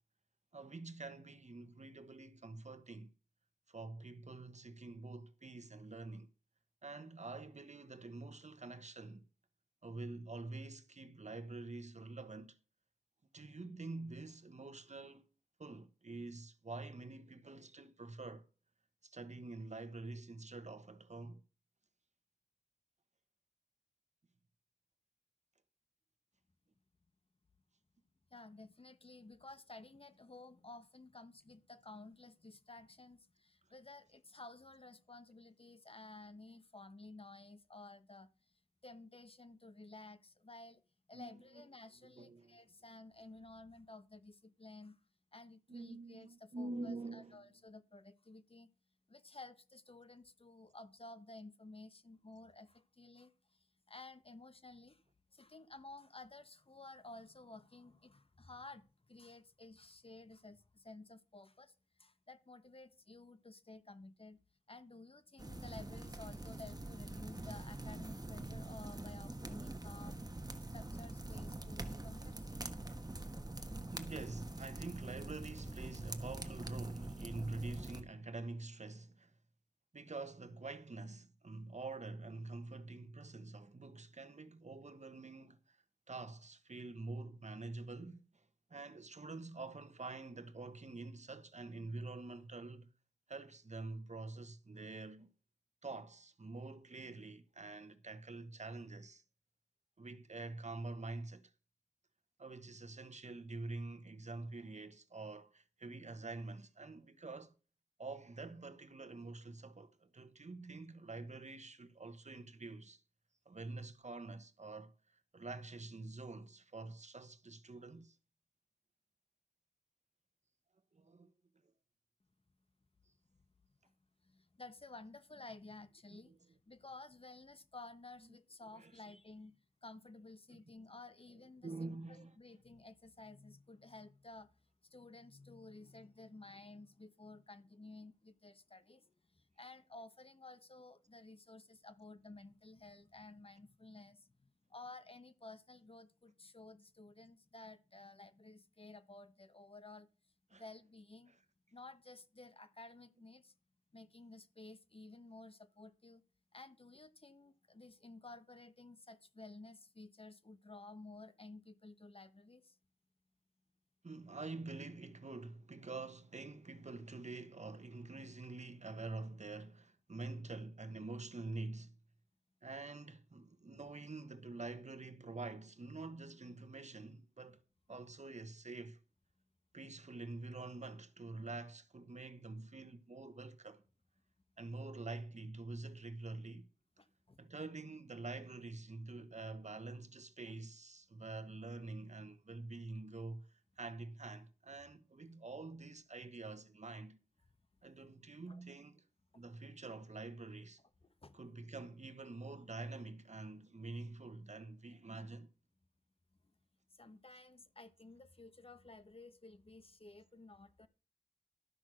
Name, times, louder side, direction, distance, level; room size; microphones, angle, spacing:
voice 1, 0.5-3.1 3.7-6.3 6.8-9.2 9.8-12.6 13.3-15.2 15.6-18.5 19.0-21.4 41.1-41.3 42.2-42.6 45.7-47.4 73.9-79.3 79.9-88.4 88.7-92.9 93.3-95.3 95.8-99.2 100.0-101.5 102.4-107.5 108.0-113.0 113.5-118.2 120.9-121.3 126.1-126.4 128.8-128.9 130.5-130.6 131.6-132.3 150.5-150.6 151.3-151.4 164.0-172.0 172.6-177.6 177.9-179.0 179.7-183.8 184.6-186.7 187.4-197.2 197.8-199.0 199.3-200.8 201.3-205.5, right 3 dB, 60° right, 1.0 m, -47 dB
voice 2, 28.3-40.8 41.1-45.0 45.3-48.7 49.1-55.0 55.3-64.4 64.7-70.2 70.7-72.5 123.9-124.0 124.2-134.5 134.8-150.1 150.5-151.3 151.7-153.5 153.9-156.2 156.5-162.8 187.0-187.4 198.5-198.6 201.0-201.4 206.9-210.9, left 2 dB, 45° left, 0.9 m, -54 dB
sound 1, 65.4-78.0, right 2 dB, 30° right, 1.2 m, -45 dB
12.5 x 6.1 x 6.2 m
wide cardioid pair, 65°, 14 cm